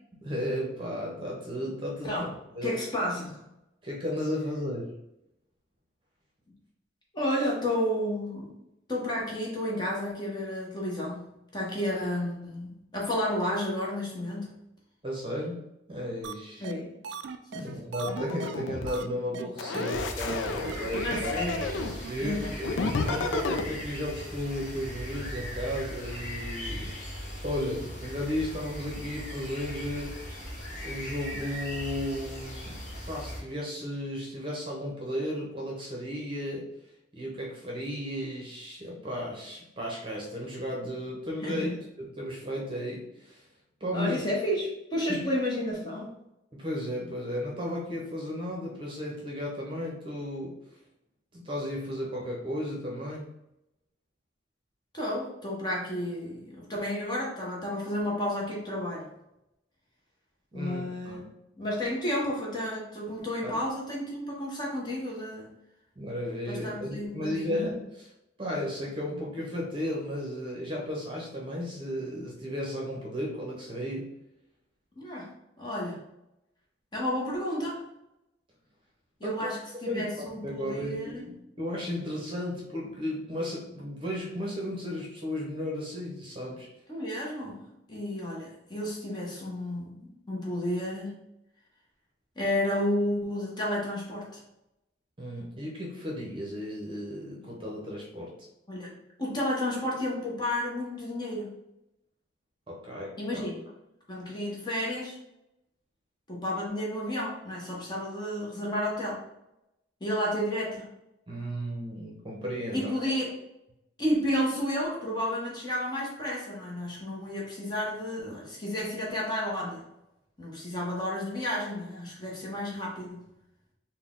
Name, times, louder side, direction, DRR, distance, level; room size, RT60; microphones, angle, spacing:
voice 1, 0.2-2.1 2.5-2.8 3.8-5.0 15.0-15.6 15.9-16.7 17.6-21.5 22.1-22.7 23.0-26.9 27.4-30.2 30.8-32.8 33.1-36.7 37.1-41.7 42.0-43.4 43.8-44.2 45.1-45.2 46.5-50.5 51.3-53.3 60.5-61.3 63.4-63.5 66.0-68.1 68.4-74.1 79.2-79.5 79.9-80.1 80.4-86.7 95.2-98.3 102.7-103.4 111.3-112.9, equal, 25° right, -2 dB, 0.8 m, -34 dB
voice 2, 2.0-2.3 2.6-3.4 7.1-8.5 8.9-14.5 16.6-17.0 17.5-17.8 19.7-19.9 20.8-21.6 22.2-22.5 41.4-41.8 43.9-46.2 54.9-59.1 60.5-61.2 61.6-65.5 66.5-67.6 75.0-75.3 75.6-76.1 76.9-77.8 79.2-81.3 86.9-87.6 87.9-91.1 92.4-94.4 98.7-101.5 103.2-103.6 104.1-105.2 106.3-109.2 110.0-110.9 112.7-113.3 114.0-119.8 120.4-123.3, left 1 dB, 25° left, -4 dB, 0.9 m, -31 dB
sound 1, 16.2-16.3 16.6-16.7 17.0-19.1 19.3-19.5 19.7-19.9 20.3-20.4 20.6-20.8 21.1-21.2 21.5-21.7 22.0-22.1 22.4-22.5, right 5 dB, 70° right, 0.3 m, -38 dB
sound 2, 18.0-18.9 19.6-22.0 22.6-23.6, left 3 dB, 85° left, 0.4 m, -31 dB
sound 3, 19.9-33.4, equal, 40° left, 1.2 m, -39 dB
4.2 x 2.2 x 3.7 m, 0.86 s
head